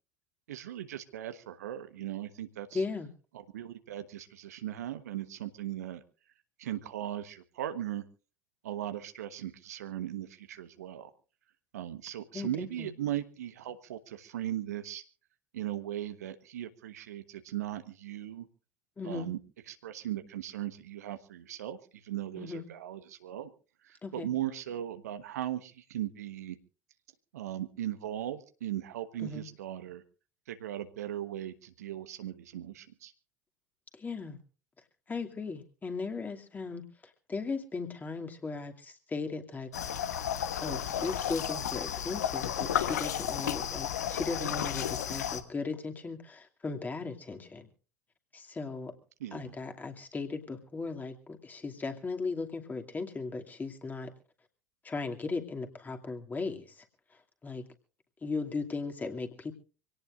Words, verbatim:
is really just bad for her. You know, I think that's Yeah. a really bad disposition to have, and it's something that can cause your partner a lot of stress and concern in the future as well. Um, so, so Yeah, maybe definitely. it might be helpful to frame this in a way that he appreciates it's not you Mhm. um, expressing the concerns that you have for yourself, even though those are Mhm. valid as well, but Okay. more so about how he can be um, involved in helping Mhm. his daughter figure out a better way to deal with some of these emotions. Yeah. I agree. And there is um there has been times where I've stated like, oh, she's looking for attention, but she doesn't know like she doesn't know how to decipher good attention from bad attention. So Yeah. like I, I've stated before, like she's definitely looking for attention, but she's not trying to get it in the proper ways. Like you'll do things that make people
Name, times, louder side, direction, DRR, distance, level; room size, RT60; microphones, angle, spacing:
voice 1, 0.5-2.8 3.5-6.0 6.6-8.0 8.6-11.1 11.7-15.0 15.5-18.5 19.0-19.4 19.7-23.5 23.8-26.6 27.3-30.0 30.5-33.1 49.2-49.5, right 12 dB, 70° right, 10 dB, 1.2 m, -38 dB
voice 2, 2.7-3.1 12.3-12.9 19.0-19.3 22.4-22.7 24.0-24.3 29.2-29.5 33.9-34.4 35.1-36.9 37.3-39.7 40.6-47.7 48.3-48.9 49.3-54.1 54.8-56.8 57.4-57.6 58.2-59.5, left 4 dB, 20° left, 4 dB, 2.5 m, -37 dB
sound 1, 39.7-45.4, left 9 dB, 70° left, 1.3 m, -33 dB
25.5 x 18.0 x 2.5 m, 0.36 s
figure-of-eight pair, 75°, 9 cm